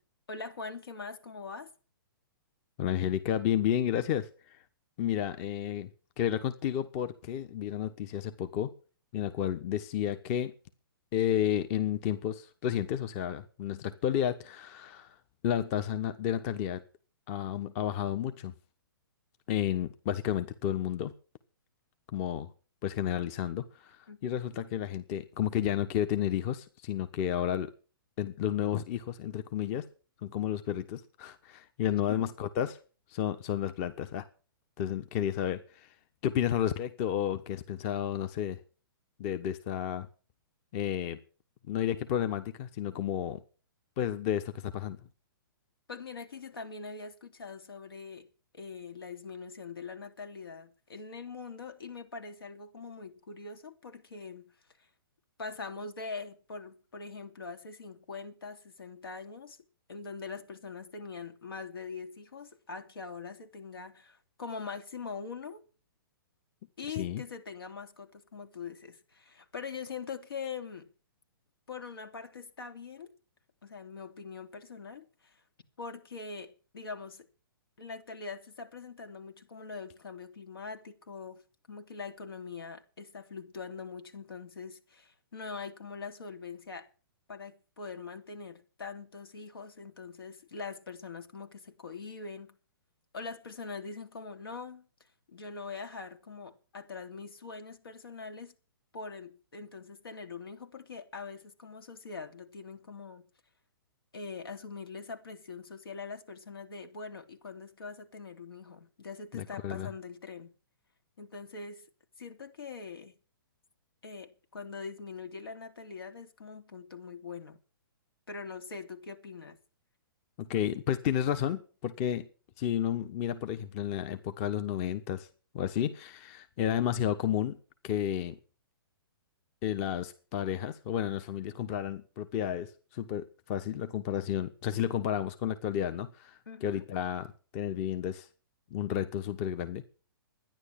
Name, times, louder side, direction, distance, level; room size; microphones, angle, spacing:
voice 1, 0.3-1.7 24.1-24.4 31.8-32.2 45.9-48.3 48.5-54.5 54.8-54.9 55.4-59.6 59.9-65.6 66.8-70.9 71.7-73.1 73.6-75.4 75.8-77.3 77.8-81.4 81.7-86.9 87.3-92.6 93.1-98.5 98.9-103.3 104.1-110.6 111.2-111.9 112.2-113.1 114.0-117.6 118.3-119.6 136.5-136.9, left 4 dB, 85° left, 3.0 m, -43 dB
voice 2, 2.8-4.3 5.0-5.9 6.2-8.7 9.1-10.5 11.1-15.1 15.4-16.8 17.3-18.5 19.5-21.1 22.1-22.5 22.8-27.7 28.2-29.9 30.2-32.8 33.1-34.2 34.8-35.9 36.2-38.6 39.2-40.1 40.7-41.2 41.7-43.4 44.0-45.0 67.0-67.2 109.3-109.9 120.4-122.3 122.6-125.3 125.5-127.6 127.8-128.4 129.6-138.3 138.7-139.8, left 10 dB, 35° left, 1.3 m, -31 dB
12.5 x 10.5 x 8.6 m
hypercardioid pair, 140°, 12 cm